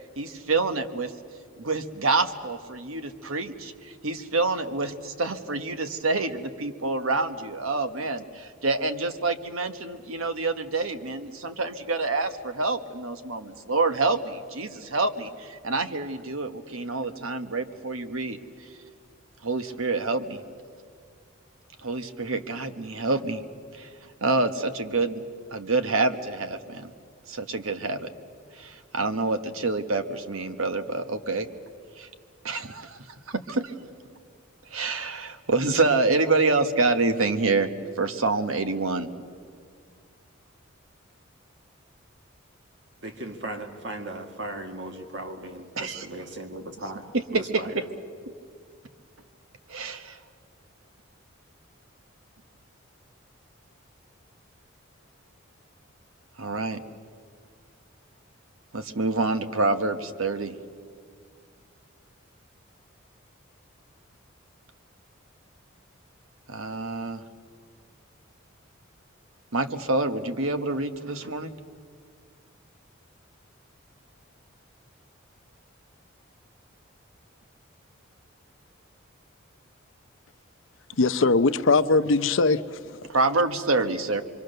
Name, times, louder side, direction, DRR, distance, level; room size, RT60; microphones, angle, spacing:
voice 1, 0.2-1.1 1.6-18.4 19.4-20.4 21.8-23.4 23.8-23.9 24.2-25.2 25.5-26.9 27.3-28.1 28.6-31.5 32.0-32.1 32.4-33.0 33.3-33.7 34.7-37.7 38.0-39.1 45.8-46.1 47.1-47.9 49.7-50.2 56.4-56.8 58.7-60.6 66.5-67.2 69.5-71.5 83.1-84.2, right 3 dB, 90° right, 9 dB, 1.3 m, -27 dB
voice 2, 43.0-47.0 47.3-47.4, right 1 dB, 60° right, 5 dB, 2.0 m, -37 dB
voice 3, 81.0-83.0, left 3 dB, 70° left, 12 dB, 0.7 m, -21 dB
25.5 x 24.0 x 6.7 m, 2.1 s
head